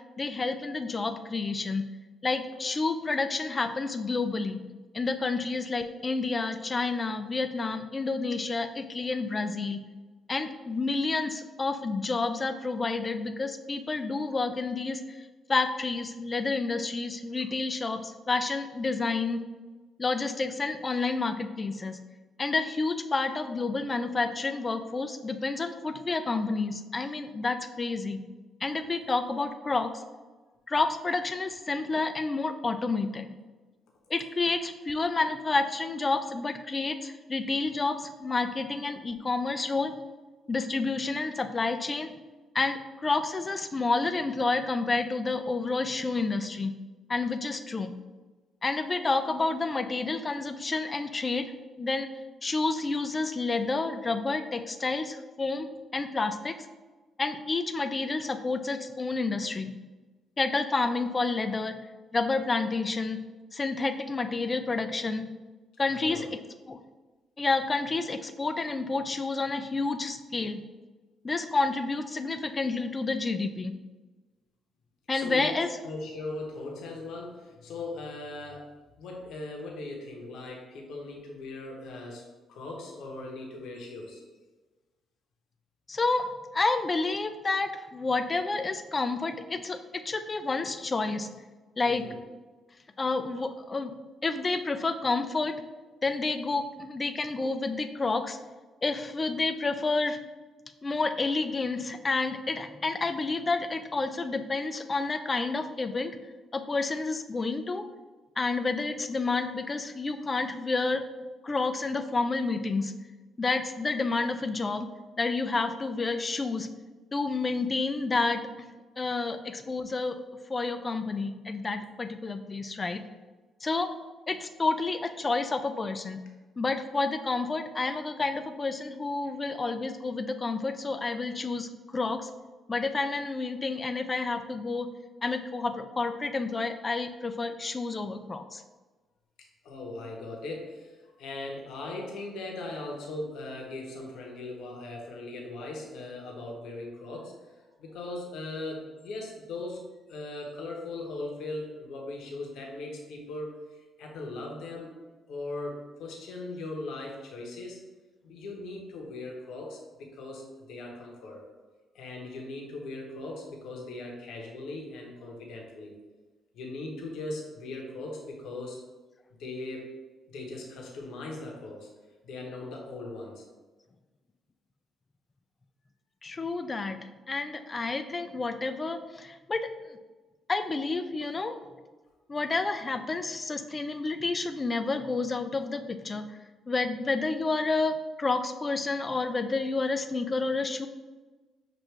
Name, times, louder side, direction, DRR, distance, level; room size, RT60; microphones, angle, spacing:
voice 1, 0.0-1.8 2.2-4.6 4.9-9.8 10.3-19.4 20.0-22.0 22.4-28.2 28.6-29.9 30.7-33.4 34.1-39.9 40.5-42.1 42.5-46.7 47.1-47.9 48.6-51.5 51.8-52.1 52.4-55.7 55.9-56.5 57.2-59.7 60.4-61.8 62.1-63.2 63.5-65.3 65.8-66.3 66.7-66.8 67.4-70.6 71.2-73.7 75.1-75.7 85.9-86.3 86.5-89.8 90.1-91.3 91.8-92.0 93.0-93.9 94.2-95.5 96.0-98.4 98.8-100.2 100.8-106.1 106.5-107.8 108.4-111.0 111.4-112.9 113.4-114.9 115.2-116.7 117.1-118.4 119.0-120.2 120.5-123.0 123.6-123.9 124.3-126.2 126.6-132.3 132.7-134.9 135.2-138.6 176.2-177.0 177.3-180.0 180.5-181.6 182.3-186.3 186.7-190.9, left 3 dB, 30° left, 9 dB, 0.4 m, -29 dB
voice 2, 65.8-66.3 75.1-84.3 91.9-92.2 139.6-149.8 150.1-154.9 155.3-157.8 158.2-161.4 161.9-165.9 166.5-168.8 169.4-169.9 170.3-171.9 172.2-173.4, left 2 dB, 80° left, 0 dB, 0.9 m, -39 dB
6.1 x 2.5 x 3.2 m, 1.3 s
cardioid pair, 90°, 0 cm